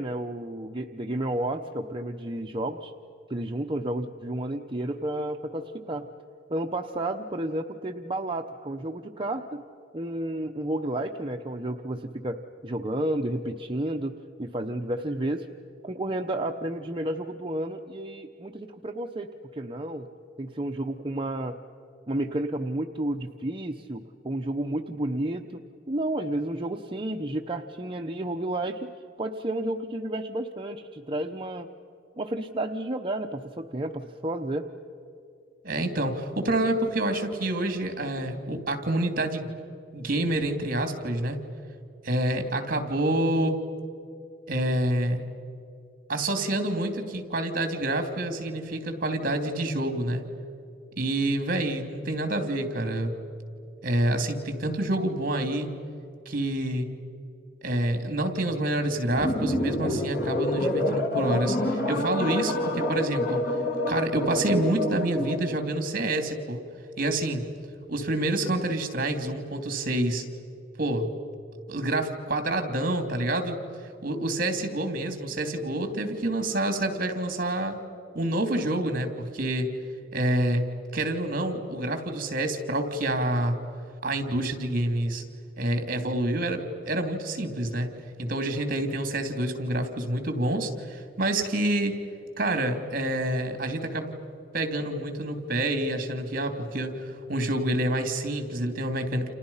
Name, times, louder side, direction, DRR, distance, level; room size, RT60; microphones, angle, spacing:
voice 1, 0.0-2.9 3.3-6.1 6.5-9.6 9.9-15.5 15.8-20.1 20.4-21.6 22.1-25.6 25.9-28.9 29.2-31.7 32.2-34.7, right 1 dB, 30° right, 3 dB, 0.9 m, -31 dB
voice 2, 35.6-39.5 39.9-41.4 42.0-43.5 44.5-45.2 46.1-50.3 51.0-53.2 53.8-55.7 56.2-56.9 57.6-63.4 63.9-66.6 67.0-67.5 67.9-70.3 70.8-71.1 71.7-73.6 74.0-77.8 78.1-79.7 80.1-80.6 80.9-83.7 84.0-85.2 85.6-87.9 88.2-92.0 92.4-94.1 94.5-99.3, right 1 dB, 50° right, 7 dB, 3.1 m, -27 dB
sound 1, 59.1-65.6, left 1 dB, 55° left, 3.5 m, -27 dB
30.0 x 28.5 x 5.7 m, 2.6 s
head